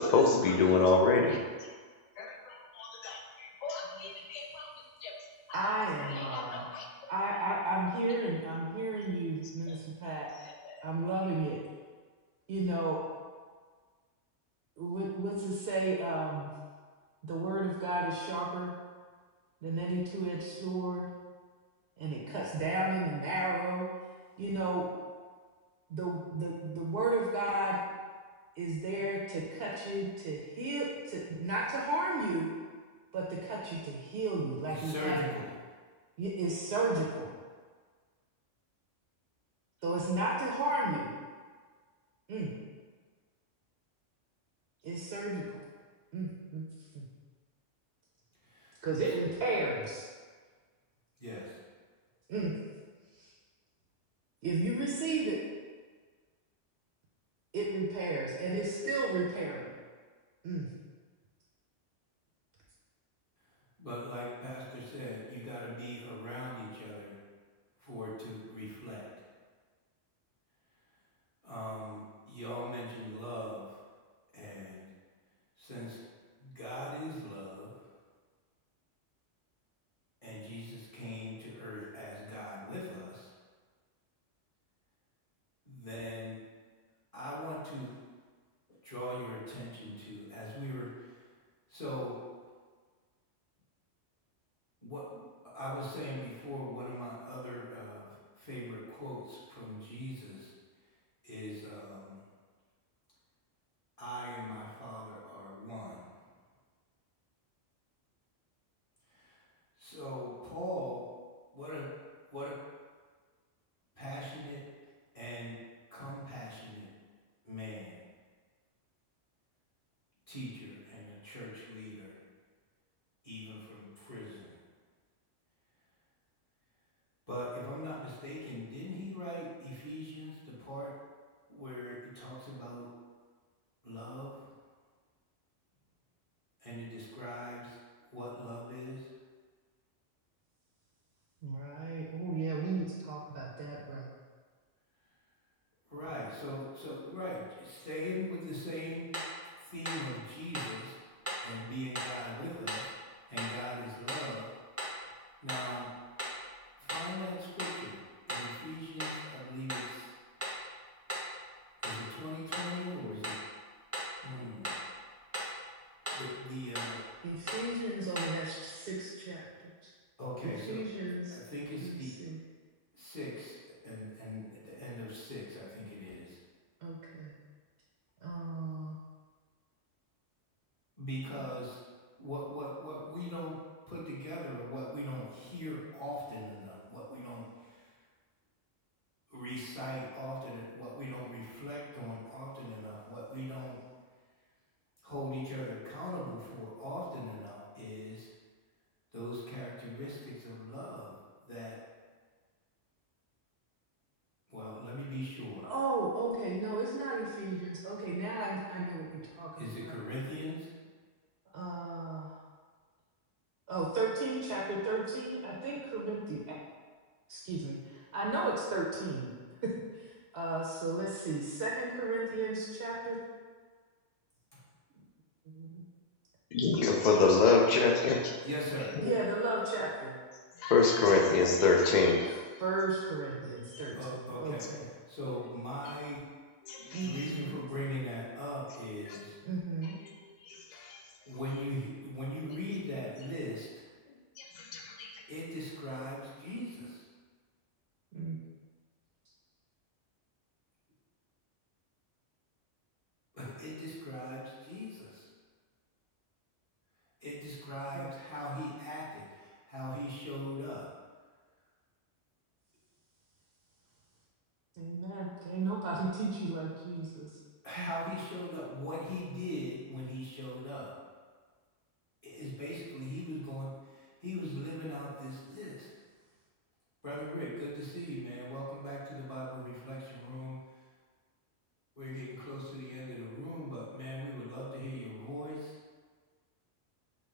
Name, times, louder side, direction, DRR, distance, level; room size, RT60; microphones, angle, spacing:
voice 1, 0.0-1.7 2.2-4.7 5.0-5.2 5.5-5.7 6.0-6.9 9.7-9.8 10.3-10.8 226.5-228.4 230.6-232.5 233.7-233.9 236.7-237.1 239.1-239.2 239.8-239.9 240.4-241.0 244.4-245.1, left 4 dB, 55° left, 1 dB, 0.5 m, -27 dB
voice 2, 5.5-6.6 7.1-10.3 10.8-11.6 12.5-13.0 14.8-16.5 17.2-18.7 19.6-21.1 22.0-23.9 24.4-24.9 25.9-27.8 28.6-32.5 33.1-35.2 36.2-37.3 39.8-41.1 42.3-42.5 44.8-45.4 46.1-46.6 46.9-47.0 48.8-50.1 52.3-52.5 54.4-55.4 57.5-59.7 60.4-60.7 141.4-144.1 167.2-169.5 169.8-169.9 170.4-171.4 171.8-172.4 176.8-177.3 178.2-179.0 181.3-181.4 205.6-209.9 211.5-212.3 213.7-216.6 217.3-219.3 219.6-219.7 220.0-223.2 225.5-225.8 229.0-230.2 232.6-233.9 234.2-234.9 236.9-237.6 239.5-240.0 248.1-248.4 257.9-258.1 264.8-267.3 267.8-267.9, right 2 dB, 65° right, -3 dB, 0.8 m, -34 dB
voice 3, 34.7-35.5 48.4-49.2 51.2-51.6 63.8-67.2 67.8-69.1 71.4-73.8 74.3-74.9 75.6-76.0 76.4-77.9 80.2-83.3 85.6-86.4 87.1-87.9 88.8-91.3 91.7-92.2 94.8-100.5 101.2-102.2 104.0-106.2 109.1-109.4 109.8-111.0 111.5-111.9 112.3-112.5 113.9-114.6 115.1-115.6 115.9-116.9 117.4-118.0 120.3-122.2 123.2-124.5 127.3-130.9 131.5-132.9 133.8-134.5 136.6-137.8 138.1-139.1 145.9-149.1 149.6-151.0 151.4-152.9 153.3-154.5 155.4-155.9 156.8-158.0 158.3-160.1 161.8-163.4 164.2-164.9 166.1-167.0 170.2-170.9 171.3-172.1 172.9-176.4 181.0-181.8 182.2-183.5 183.9-188.0 189.3-193.8 195.0-198.3 199.1-201.1 201.4-201.8 204.5-205.7 209.6-210.7 224.5-224.6 228.4-229.0 233.9-236.2 236.8-239.4 241.3-243.9 245.3-247.0 253.3-255.3 257.2-260.9 267.6-270.9 272.2-275.9 277.0-280.9 282.0-285.8, left 1 dB, 30° left, -9 dB, 1.2 m, -41 dB
sound 1, 149.1-149.4 149.8-150.1 150.5-150.8 151.3-151.5 151.9-152.2 152.7-152.9 153.4-153.6 154.1-154.3 154.8-155.0 155.5-155.7 156.2-156.4 156.9-157.1 157.6-157.8 158.3-158.5 159.0-159.3 159.7-159.9 160.4-160.6 161.1-161.3 161.8-162.1 162.5-162.7 163.2-163.5 163.9-164.2 164.6-164.9 165.3-165.6 166.0-166.3 166.7-167.0 167.5-167.7 168.2-168.4, equal, 15° right, 0.7 m, -38 dB
5.2 x 2.2 x 3.3 m, 1.5 s
omnidirectional pair, 1.2 m